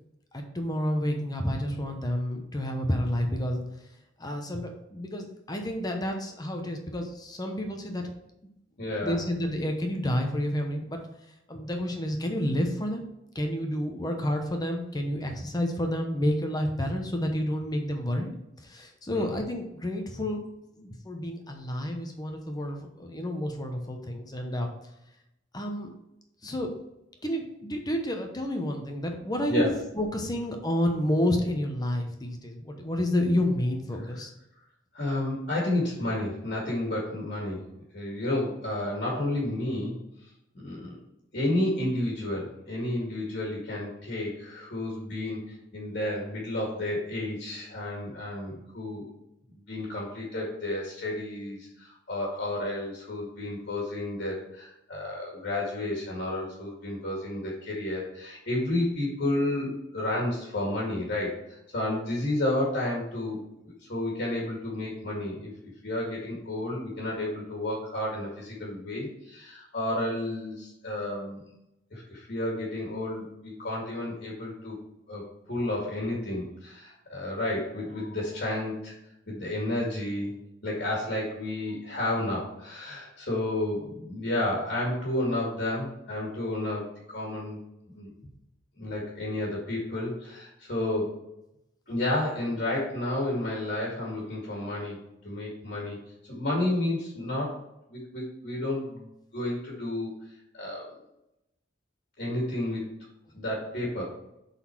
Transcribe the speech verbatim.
I, tomorrow waking up, I just want them to have a better life, because uh some because I think that that's how it is. Because some people say that they Yeah. say that uh, can you die for your family, but um, the question is, can you live for them? Can you do work hard for them? Can you exercise for them, make your life better so that you don't make them worried? So I Mm. think grateful for being alive is one of the wonderful, you know, most wonderful things. And uh, um so can you do, do tell, tell me one thing, that what are you Yeah. focusing on most in your life these days? What what is the your main focus? Um, I think it's money, nothing but money. Uh, you know, uh, not only me, mm, any individual, any individual you can take who's been in their middle of their age, and and who been completed their studies, or or else who's been pursuing their uh, graduation, or else who's been pursuing their career. Every people runs for money, right? So, and this is our time to, so we can able to make money. If, if we are getting old, we cannot able to work hard in a physical way, or else um, if, if we are getting old, we can't even able to uh, pull off anything, uh, right, with with the strength, with the energy, like as like we have now. So yeah, I'm too one of them. I'm too one of the common, mm, like any other people. So yeah, in right now in my life, I'm looking for money, to make money. So money means not, we, we, we don't going to do um, anything with that paper.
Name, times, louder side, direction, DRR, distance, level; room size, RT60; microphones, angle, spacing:
voice 1, 0.3-3.9 4.2-8.0 9.0-11.0 11.5-13.0 13.3-18.3 18.6-20.4 20.7-24.7 25.5-25.9 26.4-26.7 27.2-34.3, left 1 dB, 20° left, 3 dB, 0.8 m, -30 dB
voice 2, 8.8-9.2 19.1-19.3 29.5-29.7 34.9-37.6 37.9-40.0 40.5-41.0 41.3-49.1 49.5-63.4 63.6-71.4 71.9-74.8 75.1-78.9 79.3-80.3 80.6-87.6 87.9-88.1 88.8-91.1 91.9-95.0 95.2-96.0 96.2-97.5 97.9-100.1 100.5-101.0 102.2-102.9 103.3-104.0, left 1 dB, 55° left, -3 dB, 2.1 m, -31 dB
7.7 x 4.1 x 4.6 m, 0.85 s
head